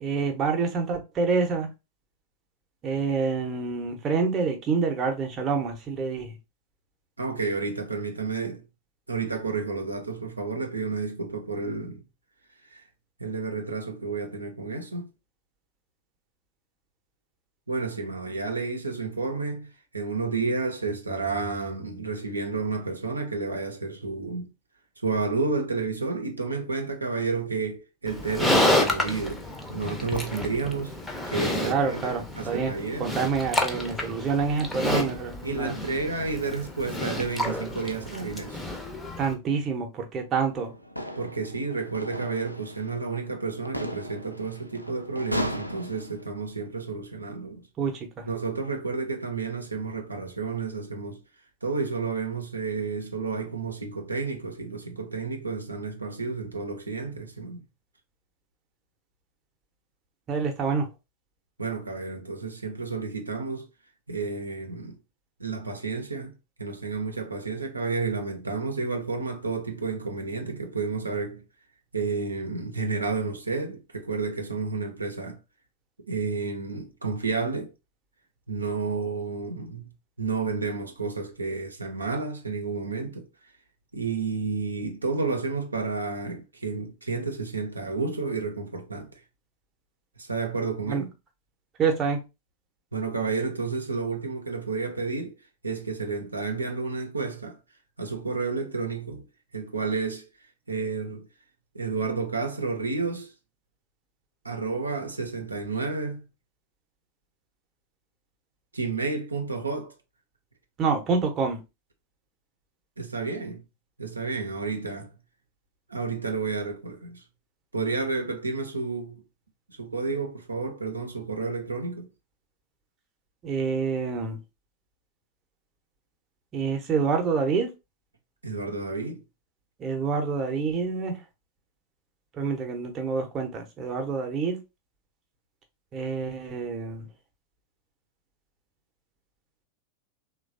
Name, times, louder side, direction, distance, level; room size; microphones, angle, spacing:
voice 1, 0.0-1.7 2.8-6.4 31.6-35.8 39.2-40.7 47.8-48.3 60.3-60.9 90.9-91.0 91.8-92.2 110.8-111.6 123.4-124.4 126.5-127.7 129.8-131.2 132.4-134.6 135.9-137.1, right 5 dB, 30° right, 0.7 m, -27 dB
voice 2, 7.2-8.6 9.1-12.0 12.7-12.8 13.2-15.1 17.7-24.5 25.0-30.9 31.3-33.1 34.9-35.2 35.4-38.7 41.1-47.7 48.3-51.2 51.6-57.6 61.6-63.7 64.1-65.0 65.4-66.3 66.6-71.4 71.9-75.4 76.0-77.7 78.5-79.9 80.2-83.3 83.9-89.1 90.2-91.1 92.9-95.3 95.6-97.6 98.0-99.2 99.5-100.3 100.7-101.3 101.7-103.3 104.4-106.2 108.7-109.9 113.0-113.6 114.0-115.1 115.9-117.2 117.7-119.2 119.7-122.1 128.4-129.2, right 4 dB, 80° right, 0.6 m, -31 dB
Livestock farm animals working animals, 28.1-39.3, left 1 dB, 5° left, 0.6 m, -29 dB
sound 1, 40.4-46.3, equal, 90° left, 0.3 m, -37 dB
3.1 x 2.2 x 2.5 m
figure-of-eight pair, 90°, 0 cm